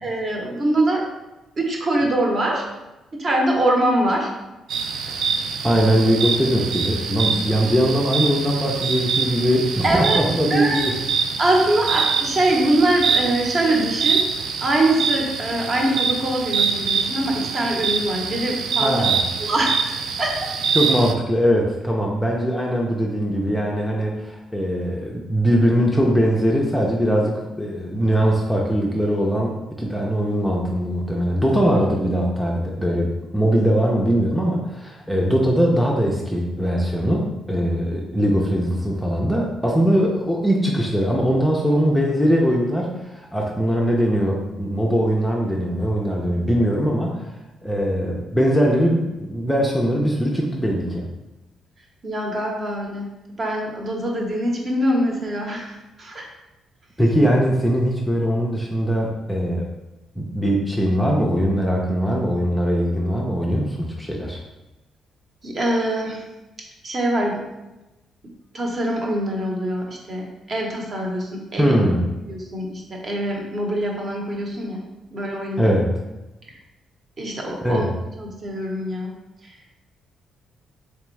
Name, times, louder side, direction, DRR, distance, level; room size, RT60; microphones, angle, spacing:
voice 1, 0.0-1.0 1.6-2.6 3.1-4.3 9.8-10.2 10.5-10.8 11.4-14.3 14.6-19.0 19.4-20.3 52.0-56.3 65.4-66.2 66.8-67.5 68.5-71.8 72.3-74.8 75.1-75.8 77.2-77.9 78.2-79.1 79.4-79.6, right 1 dB, 40° right, 0 dB, 0.8 m, -23 dB
sound 1, 4.7-21.1, right 6 dB, 75° right, 0.3 m, -25 dB
voice 2, 5.6-10.9 18.8-19.2 20.7-47.3 47.6-51.1 57.0-59.7 60.2-64.4 71.6-72.1 75.6-75.9 77.6-77.9, equal, ahead, -2 dB, 0.4 m, -21 dB
3.5 x 3.3 x 3.1 m, 1.0 s
cardioid pair, 130°, 0 cm